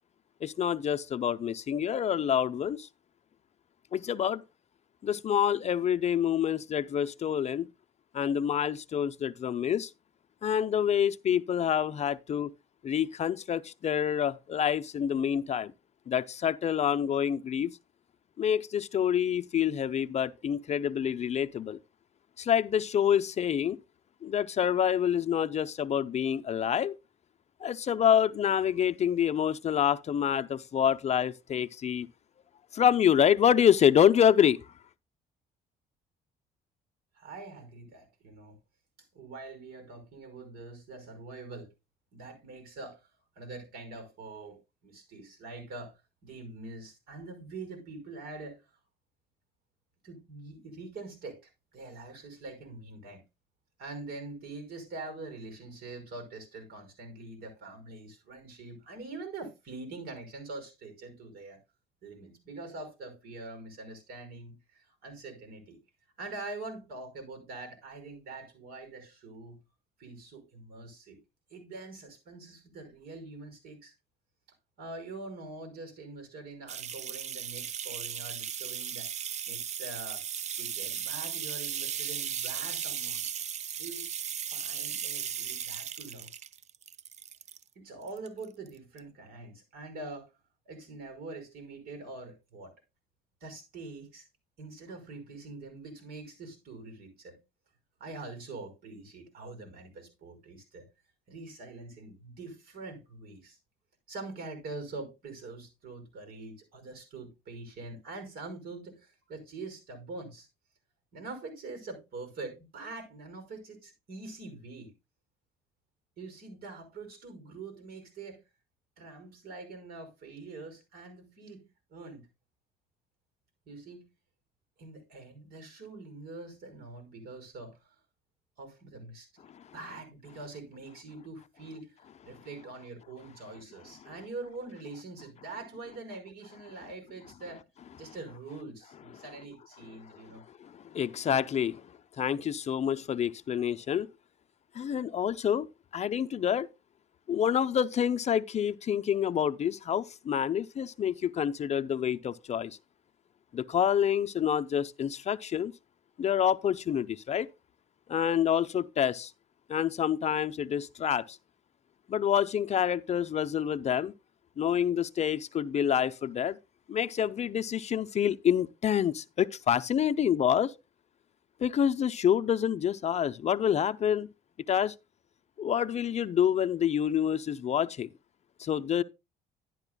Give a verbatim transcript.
It's not just about missing your or loved ones, it's about the small everyday moments that were stolen and the milestones that were missed and the ways people have had to reconstruct their uh, lives in the meantime. That subtle ongoing grief makes the story feel heavy but incredibly relatable. It's like the show is saying that survival is not just about being alive, it's about navigating the emotional aftermath of what life takes the, from you, right? What do you say? Don't you agree? I agree that, you know, while we are talking about this, the survival, that makes uh, another kind of uh, mysteries, like uh, the mist and the way the people had to re- reconstruct their lives is like in meantime. And then they just have the relationships are tested constantly, the families, friendship, and even the fleeting connections are stretched to their limits because of the fear, misunderstanding, uncertainty. And I won't talk about that. I think that's why the show feels so immersive. It blends suspenses with the real human stakes. Uh, you're not just invested in uncovering the next calling or discovering the next uh, secret, but you're invested in where someone will find their way back to love. It's all about the different kinds, and uh, it's never estimated or what the stakes instead of replacing them, which makes the story richer. I also appreciate how the manifest portrays the resilience in different ways. Some characters are preserved through courage, others through patience, and some through the the sheer stubbornness. None of it is a perfect, but none of it is easy way. You see, the approach to growth makes their triumphs like in uh, failures and feel earned. You see, in the end, the show lingers the not because uh, of the mystery, but because it makes you to feel reflect on your own choices and your own relationship. That's why the navigation in life it's the just the rules suddenly changed, you know. Exactly. Thank you so much for the explanation. And also, adding to that, one of the things I keep thinking about is how manifests make you consider the weight of choice. The callings are not just instructions, they are opportunities, right? And also tests. And sometimes it is traps. But watching characters wrestle with them, knowing the stakes could be life or death, makes every decision feel intense. It's fascinating, boss, because the show doesn't just ask what will happen, it asks what will you do when the universe is watching. So the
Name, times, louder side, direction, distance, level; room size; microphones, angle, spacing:
voice 1, 0.4-2.9 3.9-4.4 5.0-7.7 8.1-9.9 10.4-12.5 12.8-15.7 16.1-17.8 18.4-21.8 22.4-23.8 24.2-27.0 27.6-32.1 32.7-34.6 140.6-141.8 142.2-144.1 144.7-145.7 145.9-146.7 147.3-152.8 153.5-155.7 156.2-157.5 158.1-159.3 159.7-161.4 162.1-164.1 164.6-166.6 166.9-170.7 171.6-174.3 174.7-174.9 175.6-178.1 178.6-179.0, left 9 dB, 40° left, 0.5 m, -27 dB
voice 2, 37.2-38.6 39.0-41.7 42.1-43.1 43.4-45.9 46.2-48.6 50.0-53.2 53.8-61.6 62.0-65.8 66.2-69.6 70.0-71.2 71.5-73.9 74.8-79.1 79.5-80.2 80.5-83.3 83.8-84.1 84.5-86.3 87.8-90.3 90.7-92.7 93.4-94.3 94.6-97.4 98.0-100.9 101.3-103.6 104.1-110.5 111.1-114.9 116.2-118.4 119.0-122.3 123.7-124.1 124.8-127.9 128.6-129.4 129.7-132.0 132.2-137.7 138.0-140.4, right 3 dB, 65° right, 5.4 m, -44 dB
sound 1, 76.7-87.6 88.1-88.7 89.0-89.1, right 8 dB, 40° right, 0.6 m, -36 dB
12.0 x 10.5 x 2.3 m
cardioid pair, 110°, 17 cm